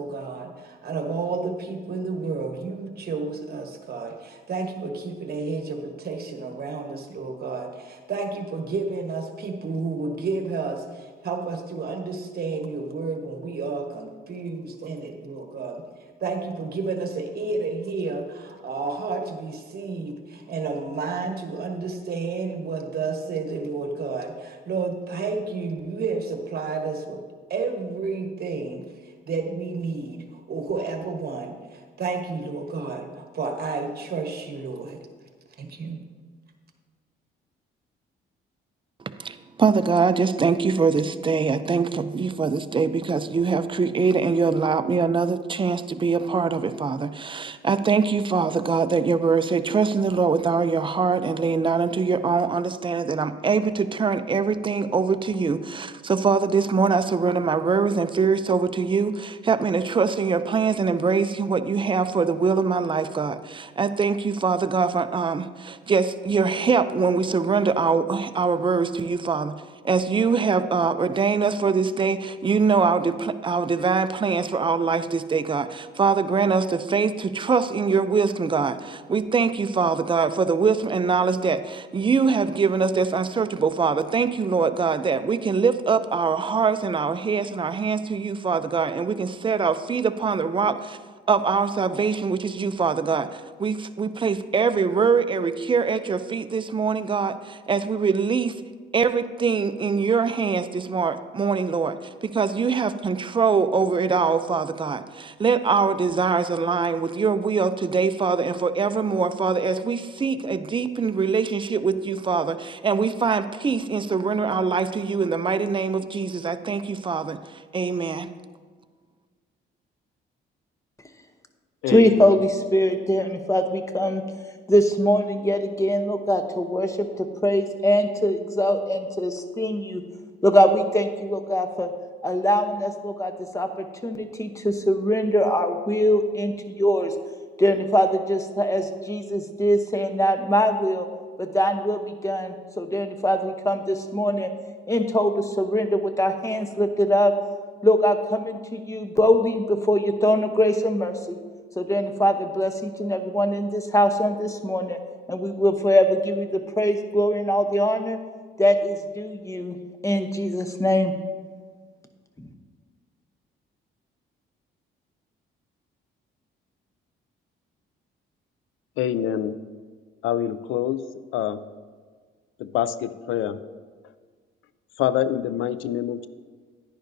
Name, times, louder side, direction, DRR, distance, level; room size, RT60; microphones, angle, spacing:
voice 1, 0.0-15.8 16.2-19.6 20.3-27.2 27.5-35.0 35.6-36.0, right 4 dB, 50° right, 4 dB, 1.3 m, -31 dB
voice 2, 39.2-69.6 69.8-91.0 91.3-93.3 93.6-98.6 98.9-117.4 117.7-118.3, right 5 dB, 25° right, 11 dB, 0.5 m, -23 dB
voice 3, 121.9-124.2 124.7-130.0 130.4-131.9 132.2-137.1 137.6-141.1 141.4-144.5 144.9-147.3 147.8-151.4 151.8-155.0 155.3-158.2 158.6-159.8 160.0-161.1, equal, 15° left, 7 dB, 0.9 m, -22 dB
voice 4, 169.0-169.5 170.2-171.0 171.3-171.6 172.6-173.6 175.0-176.3, left 11 dB, 90° left, 15 dB, 0.4 m, -25 dB
10.0 x 10.0 x 2.7 m, 1.6 s
cardioid pair, 90°, 20 cm